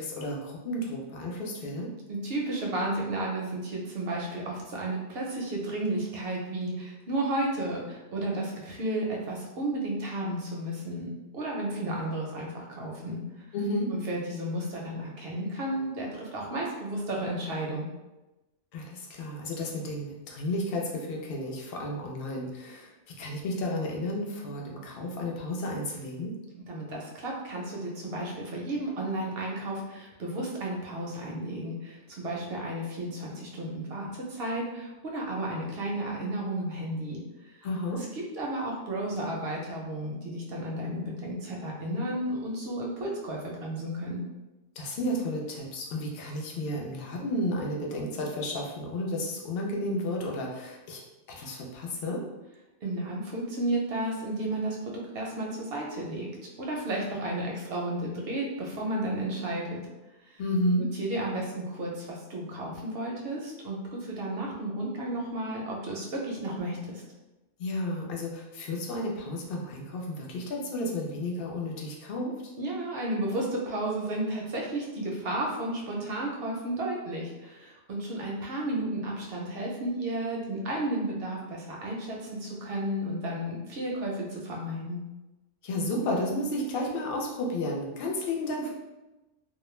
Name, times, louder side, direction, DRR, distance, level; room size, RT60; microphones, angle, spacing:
voice 1, 0.0-1.9 13.5-13.9 18.7-26.3 37.6-38.0 44.8-51.0 51.3-52.2 60.4-60.9 67.6-72.5 85.6-88.7, left 1 dB, 60° left, -1 dB, 0.7 m, -32 dB
voice 2, 2.1-13.2 13.9-17.9 26.7-37.6 38.3-44.2 52.8-59.8 60.2-60.4 60.8-67.0 72.6-85.0, right 1 dB, 65° right, -2 dB, 0.7 m, -33 dB
2.3 x 2.0 x 3.0 m, 1.0 s
omnidirectional pair, 1.3 m